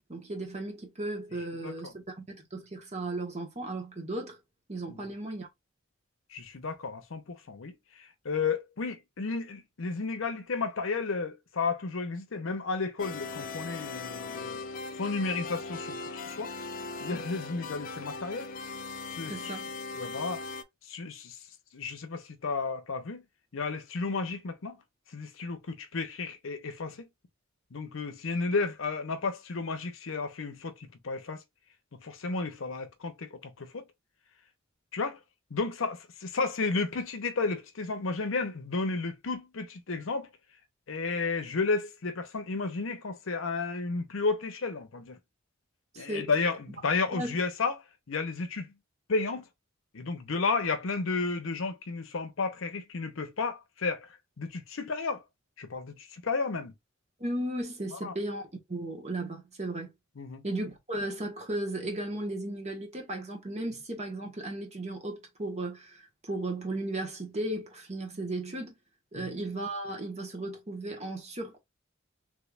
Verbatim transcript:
Donc, il y a des familles qui peuvent Je suis euh, se d'accord. permettre d'offrir ça à leurs enfants, alors que d'autres, ils n'ont pas les Mhm. moyens. Je suis d'accord à cent pour cent, oui. Euh, oui, les, les inégalités matérielles, euh, ça a toujours existé. Même à l'école, quand on est euh, sans numérisation sur quoi que ce soit, il y a des inégalités matérielles. C'est Ce- ça. ouais, voilà. Ce- ce- Je ne sais pas si tu as vu, il y a les stylos magiques maintenant. C'est des stylos que tu peux écrire et effacer. Donc, euh, si un élève euh, n'a pas de stylo magique, si elle a fait une faute, il ne peut pas effacer. Donc, forcément, ça va être compté en tant que faute. Tu vois? Donc, ça, c'est, ça, c'est le petit détail, le petit exemple. Moi, j'aime bien donner le tout petit exemple et je laisse les personnes imaginer quand c'est à une plus haute échelle, on va dire. Et C'est d'ailleurs, d'ailleurs, aux U S A, il y a les études payantes. Et donc, de là, il y a plein de, de gens qui ne sont pas très riches, qui ne peuvent pas faire d'études supérieures. Je parle d'études supérieures même. oui, oui, oui, c'est c'est Voilà. payant au- là-bas, c'est vrai. Mhm. Et du coup, euh, ça creuse également les inégalités. Par exemple, même si par exemple un étudiant opte pour, euh, pour, euh, pour l'université et pour finir ses études, euh, Mhm. il va, il va se retrouver en sur,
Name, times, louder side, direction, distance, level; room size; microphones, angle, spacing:
voice 1, 0.1-4.4 4.7-5.5 19.3-19.6 45.9-46.3 47.1-47.4 57.2-58.4 58.7-59.9 60.4-68.7 69.1-71.6, right 1 dB, 35° right, 1.1 m, -35 dB
voice 2, 1.6-1.9 4.9-5.1 6.3-14.6 15.0-16.5 17.0-18.5 19.1-19.6 19.9-20.4 20.8-21.4 21.7-23.2 23.5-24.8 25.1-27.1 27.7-31.4 32.0-33.9 34.9-35.2 35.5-40.3 40.9-45.2 46.0-48.7 49.1-49.5 49.9-55.2 55.6-56.7 58.0-58.1 60.2-60.4 69.1-69.4, left 4 dB, 75° left, 0.7 m, -33 dB
Pirate's Bounty, 13.0-20.6, left 4 dB, 45° left, 0.5 m, -39 dB
3.3 x 3.3 x 2.3 m
head